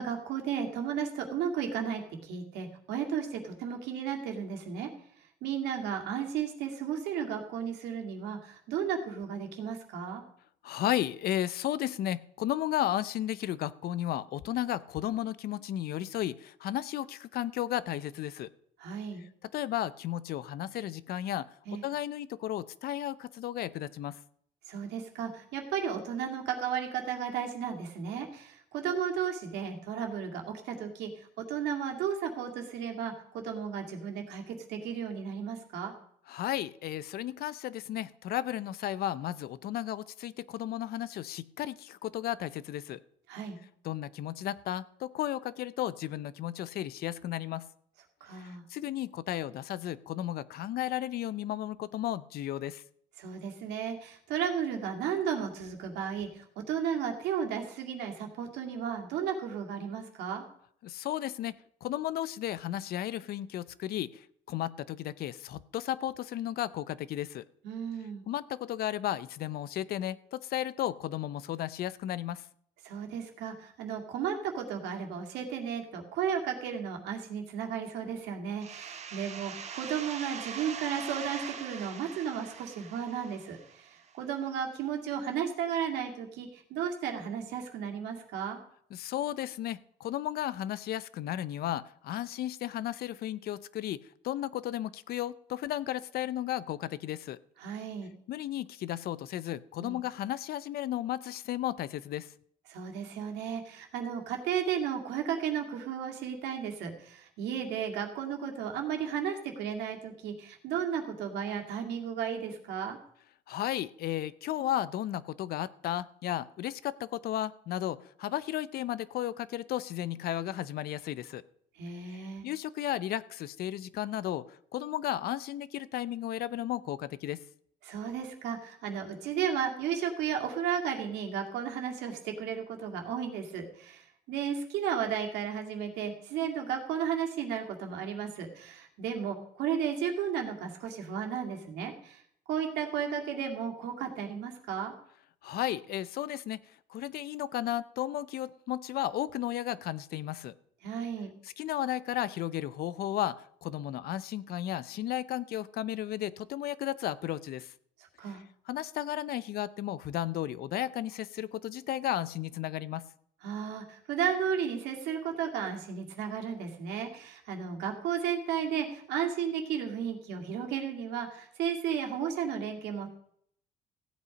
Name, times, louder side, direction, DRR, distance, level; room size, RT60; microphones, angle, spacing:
voice 1, 0.0-4.9 5.4-10.2 18.8-19.2 21.7-21.8 24.7-31.1 31.4-35.9 43.3-43.6 48.2-48.6 53.2-60.4 67.6-68.2 72.8-88.6 97.6-98.1 99.8-100.0 102.7-113.0 121.8-122.5 127.8-142.2 142.5-144.9 150.8-151.3 158.2-158.4 163.4-173.1, right 8 dB, 85° right, 2 dB, 2.3 m, -34 dB
voice 2, 10.6-18.5 19.5-21.5 21.8-24.2 36.3-43.0 43.8-47.7 48.4-52.8 60.8-61.5 61.8-67.4 68.3-72.4 88.9-97.4 98.3-102.3 113.5-121.4 122.4-127.4 145.4-146.6 146.9-150.5 151.6-157.7 158.7-163.1, left 12 dB, 65° left, 18 dB, 0.6 m, -34 dB
sound 1, 78.6-84.1, right 7 dB, 40° right, 1.2 m, -42 dB
15.5 x 8.4 x 5.2 m, 0.66 s
cardioid pair, 110°, 17 cm